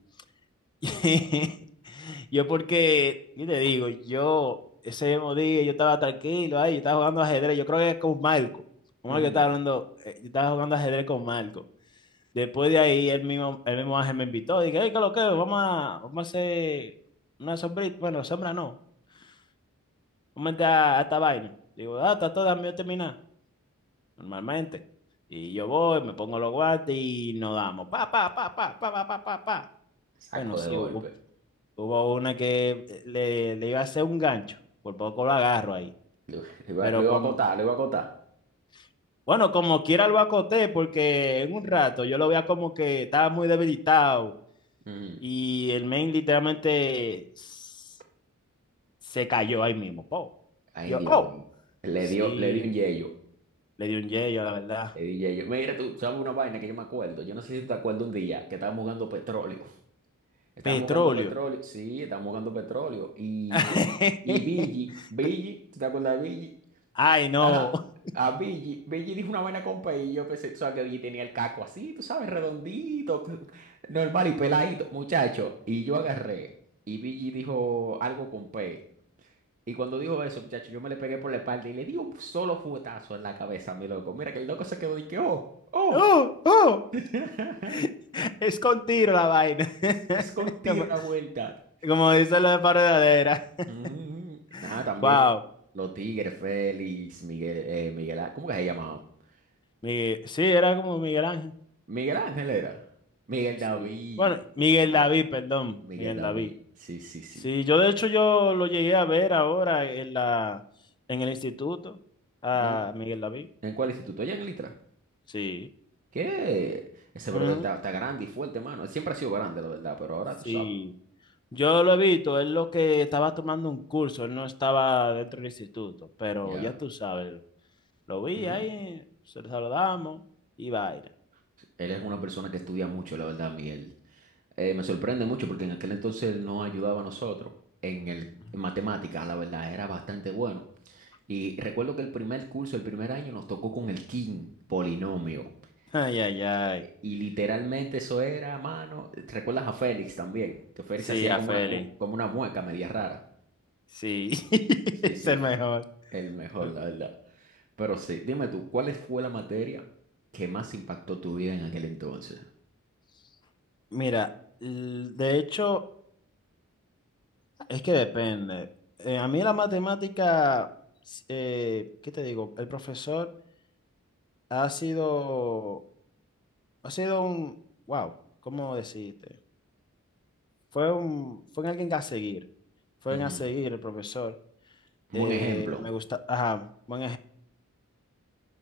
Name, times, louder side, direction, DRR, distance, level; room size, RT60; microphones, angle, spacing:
voice 1, 0.8-1.6 1.9-4.6 4.8-8.5 9.0-11.6 12.3-16.9 17.4-18.7 20.4-21.5 21.8-23.1 24.2-24.7 25.3-29.6 30.3-31.0 31.8-34.6 34.8-35.9 36.8-37.3 39.3-44.3 45.2-47.7 49.1-50.3 50.9-51.3 52.2-52.6 53.8-54.9 60.6-61.3 63.5-64.7 67.0-67.7 85.9-86.8 87.7-87.9 88.1-90.2 90.7-90.9 91.8-93.5 94.5-95.4 99.8-101.5 103.8-103.9 104.2-106.5 107.4-110.6 111.1-112.0 112.4-113.5 115.3-115.7 117.3-117.7 120.5-120.9 121.5-125.9 126.2-127.4 128.1-129.0 129.4-130.2 130.6-131.0 145.9-146.8 151.1-151.8 153.9-154.8 155.2-155.8 156.6-156.7 163.9-164.3 164.6-165.8 167.7-168.7 169.0-170.7 171.1-173.3 174.5-175.8 176.8-177.5 177.9-178.1 178.5-179.1 180.7-182.4 183.0-184.3 185.1-187.2, left 3 dB, 20° left, 13 dB, 0.4 m, -25 dB
voice 2, 9.1-9.4 30.3-31.1 36.3-38.1 44.9-45.2 50.7-51.3 51.8-53.1 54.9-59.8 60.6-63.9 64.2-66.5 67.4-67.7 68.1-76.5 76.9-78.8 79.2-79.3 79.7-85.4 85.7-86.0 86.9-87.8 90.2-91.5 93.7-95.3 95.8-99.0 101.9-102.8 103.3-104.3 104.9-105.0 105.9-107.5 112.6-112.8 113.6-114.7 116.1-120.7 126.4-126.8 128.4-128.6 131.8-134.3 134.6-137.5 137.8-145.4 146.8-153.2 155.0-155.4 156.1-159.8 160.3-162.4 183.1-183.4 185.1-185.9, right 4 dB, 35° right, 5 dB, 0.6 m, -31 dB
10.5 x 4.2 x 6.3 m, 0.68 s
head